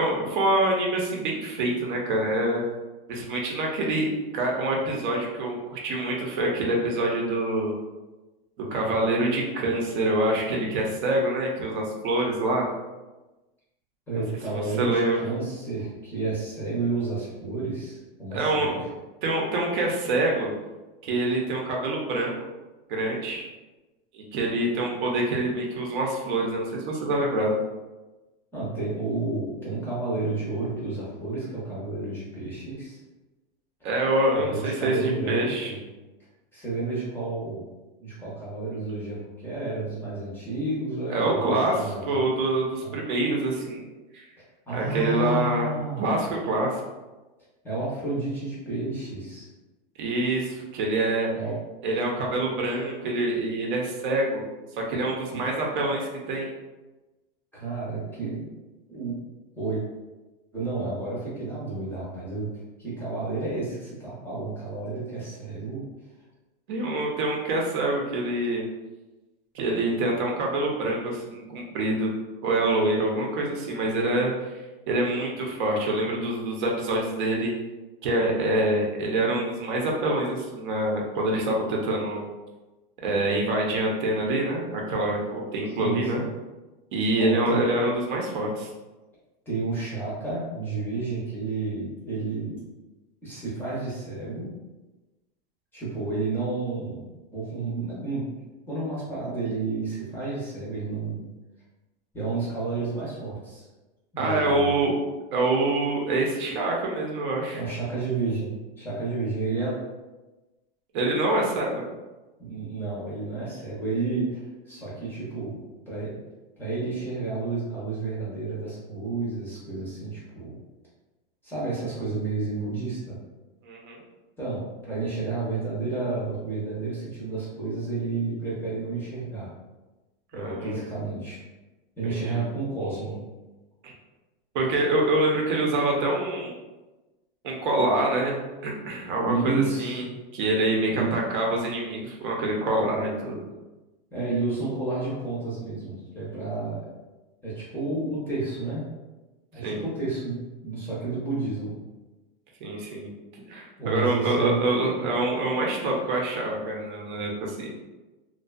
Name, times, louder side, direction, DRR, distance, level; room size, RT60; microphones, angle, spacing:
voice 1, 0.0-2.6 3.1-7.7 8.7-12.6 14.5-15.2 18.3-18.8 19.2-20.5 21.0-22.3 22.9-23.4 24.1-27.6 33.8-35.7 41.1-43.8 44.1-44.2 44.7-46.8 50.0-51.3 51.8-54.4 54.9-56.5 66.7-68.6 69.5-72.1 72.4-74.6 74.9-77.5 78.0-82.3 83.0-86.2 86.9-88.7 104.2-104.9 105.3-107.6 110.9-111.8 123.6-124.0 130.3-130.9 132.0-132.4 133.8-133.9 134.5-136.5 137.4-140.0 140.3-143.5 149.6-149.8 152.6-153.1 153.5-157.7, right 2 dB, 55° right, -1 dB, 0.7 m, -26 dB
voice 2, 14.1-18.8 28.5-33.0 34.3-35.8 36.5-37.6 38.0-42.2 42.8-42.9 44.7-46.0 47.6-49.5 51.3-51.5 55.3-55.4 57.5-58.4 58.9-59.2 59.6-59.8 60.5-65.8 85.8-86.3 87.2-87.6 89.5-92.6 93.2-94.5 95.7-97.1 97.3-98.3 98.7-101.3 102.1-103.7 104.1-104.8 107.5-109.7 112.4-116.2 116.6-120.6 121.4-123.2 124.4-129.5 130.3-131.4 132.0-133.2 139.3-140.1 140.9-141.1 144.1-146.8 147.4-148.8 149.5-150.4 150.6-151.8 153.8-154.6 155.0-155.1, right 3 dB, 5° left, -8 dB, 0.6 m, -31 dB
2.5 x 2.3 x 2.2 m, 1.1 s
supercardioid pair, 145°, 29 cm